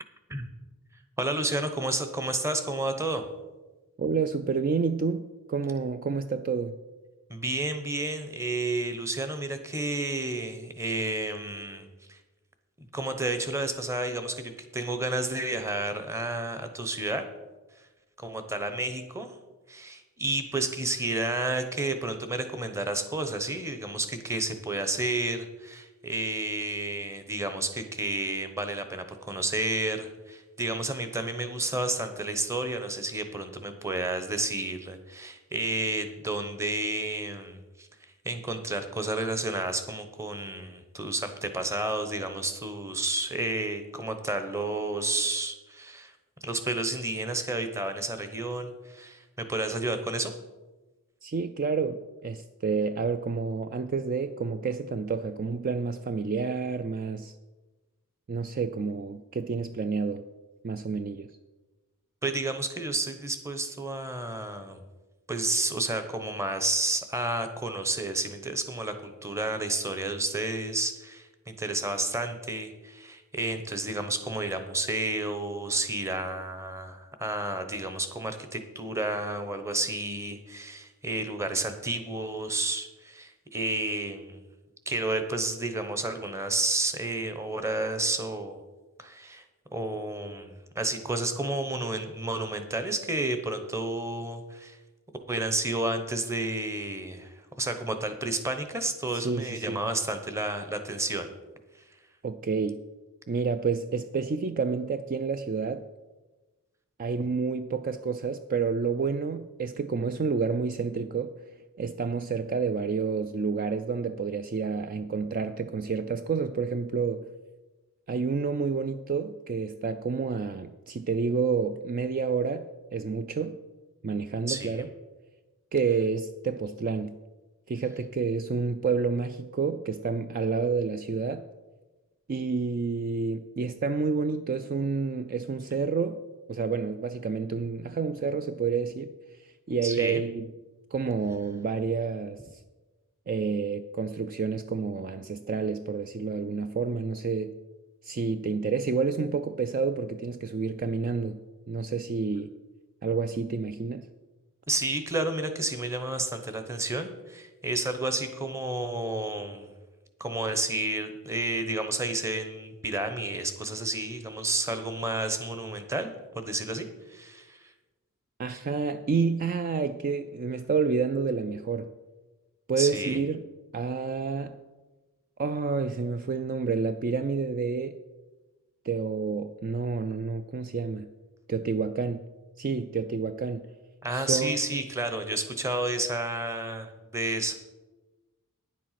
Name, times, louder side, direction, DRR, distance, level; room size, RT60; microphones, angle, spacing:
voice 1, 1.2-3.2 7.3-12.2 12.8-17.2 18.2-19.3 19.7-37.9 38.2-46.1 46.4-50.3 62.2-64.8 65.3-84.4 84.9-88.6 89.0-89.4 89.7-94.8 95.3-101.3 124.5-124.9 139.8-140.2 154.7-159.7 160.2-167.7 168.5-168.6 172.8-173.2 184.0-187.6, right 2 dB, 15° right, 8 dB, 0.8 m, -31 dB
voice 2, 4.0-6.8 51.2-57.3 58.3-60.2 60.6-61.3 99.1-99.8 102.2-102.8 103.3-105.9 107.0-111.3 111.8-117.2 118.1-122.6 122.9-123.6 124.0-124.9 125.7-127.1 127.7-131.4 132.3-136.2 136.5-139.1 139.7-140.5 140.9-142.4 143.3-147.5 148.0-151.4 151.7-152.5 153.0-154.1 168.4-171.9 172.7-173.4 173.7-174.5 175.4-177.9 178.8-181.1 181.5-182.2 182.6-183.6 184.1-184.8, right 5 dB, 40° right, 10 dB, 0.3 m, -29 dB
9.9 x 7.5 x 5.7 m, 1.2 s
head